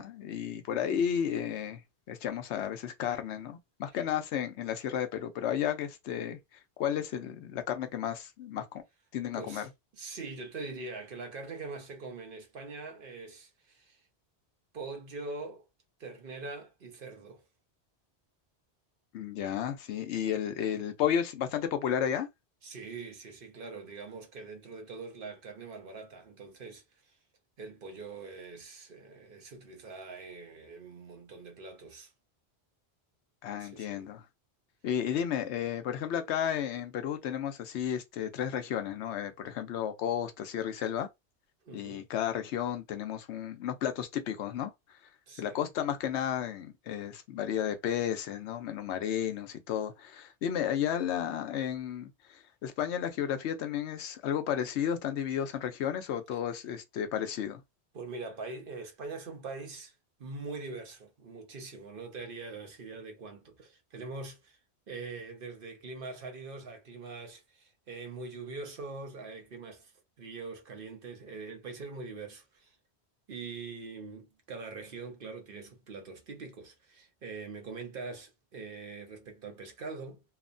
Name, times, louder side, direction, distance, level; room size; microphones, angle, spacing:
voice 1, 0.0-1.8 2.1-6.4 6.8-8.8 9.1-9.7 19.1-22.3 33.4-34.2 34.8-41.1 41.7-44.7 45.4-57.6, left 9 dB, 85° left, 0.9 m, -33 dB
voice 2, 9.3-14.0 14.7-15.7 16.0-17.4 22.6-27.2 27.6-32.1 33.6-34.1 41.6-42.0 45.3-45.7 57.9-64.6 64.9-69.9 70.2-72.8 73.3-80.2, right 3 dB, 55° right, 0.9 m, -43 dB
2.9 x 2.1 x 2.5 m
omnidirectional pair, 1.1 m